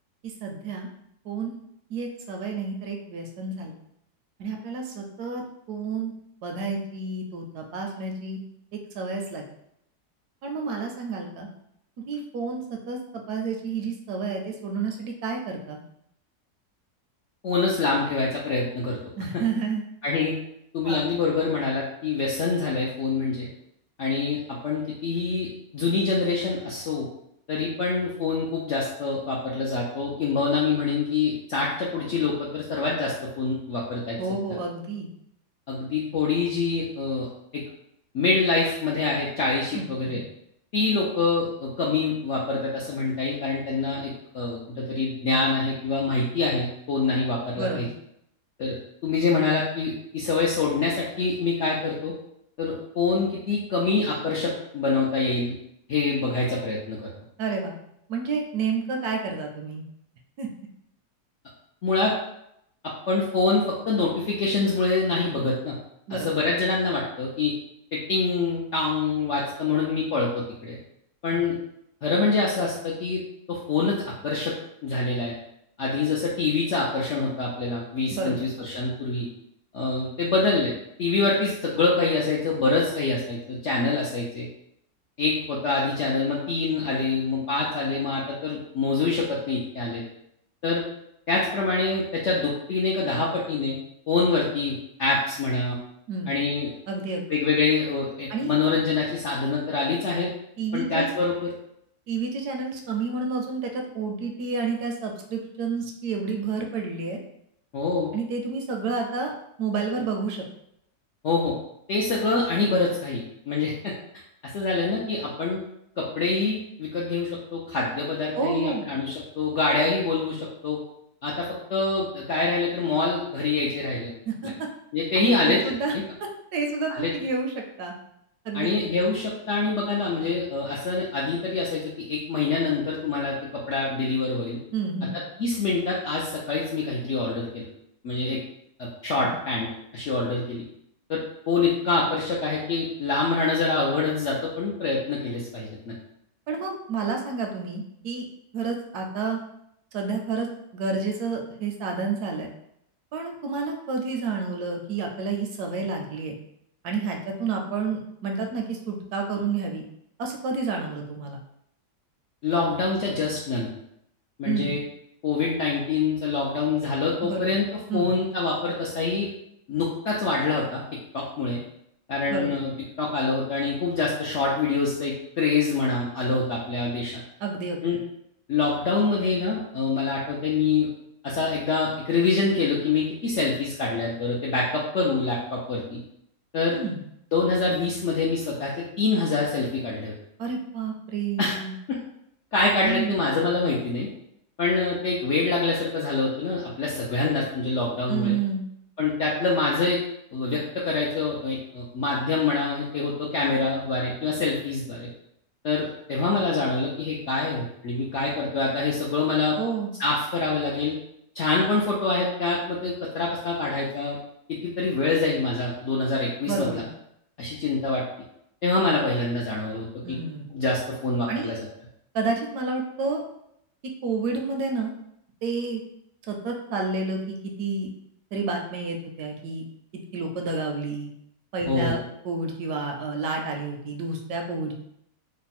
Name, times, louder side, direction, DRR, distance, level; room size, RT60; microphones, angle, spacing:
voice 1, 0.4-0.9 1.2-1.6 1.9-3.7 4.4-5.4 5.7-6.1 6.4-8.4 8.7-9.5 10.4-11.5 12.0-15.8 19.2-19.8 20.8-21.0 34.2-35.1 39.7-40.2 47.6-47.9 57.4-57.7 58.1-59.8 60.4-60.5 66.1-66.3 71.3-71.4 78.1-78.5 96.1-96.4 96.9-97.3 98.3-98.6 100.6-101.1 102.1-107.2 108.1-109.3 109.6-110.4 118.4-118.8 124.3-124.5 125.1-125.9 126.5-127.9 128.4-128.8 134.7-135.2 139.2-139.3 146.5-148.2 148.5-149.4 149.9-150.5 150.7-152.5 153.1-156.4 156.8-159.8 160.2-161.4 164.4-164.7 167.2-167.5 167.9-168.1 172.3-172.5 177.4-177.8 186.7-187.0 190.4-191.8 192.8-193.1 198.1-198.6 209.5-209.9 216.5-216.9 220.0-220.5 221.3-221.5 222.1-223.2 224.0-224.9 225.4-225.8 226.3-227.9 228.3-229.6 230.1-231.1 231.5-232.0 232.2-234.7, right 4 dB, 75° right, 2 dB, 1.1 m, -30 dB
voice 2, 17.4-19.0 20.0-20.3 20.7-23.5 24.0-25.5 25.7-27.1 27.5-34.2 35.7-37.3 37.5-37.6 38.1-40.2 40.7-47.9 48.6-48.8 49.0-52.1 52.6-55.5 55.9-57.1 61.8-62.1 63.1-65.8 66.1-67.5 67.9-70.8 71.2-71.5 72.0-73.2 73.5-74.5 74.8-75.3 75.8-79.3 79.7-80.7 81.0-84.5 85.2-90.0 90.6-90.8 91.3-93.8 94.1-95.8 96.3-96.7 97.3-100.3 100.7-101.5 107.7-108.1 111.2-111.5 111.9-113.9 114.5-115.6 116.0-120.8 121.2-124.1 124.4-124.5 124.9-125.6 125.9-126.0 127.0-127.1 128.5-131.8 132.1-134.6 135.1-137.7 138.0-138.4 138.8-139.7 139.9-140.6 141.1-145.9 162.4-163.7 164.4-164.8 165.2-169.3 169.7-170.8 171.1-171.6 172.1-177.2 177.8-178.0 178.5-180.9 181.2-186.0 186.5-186.8 187.3-190.1 191.4-191.6 191.9-192.0 192.5-194.1 194.6-198.4 199.0-200.0 200.3-205.1 205.6-209.6 210.0-210.9 211.3-214.2 214.5-216.8 217.4-218.0 218.6-220.2 220.5-221.7 231.7-232.0, left 4 dB, 70° left, -4 dB, 0.7 m, -25 dB
3.2 x 2.1 x 4.1 m, 0.76 s
omnidirectional pair, 1.8 m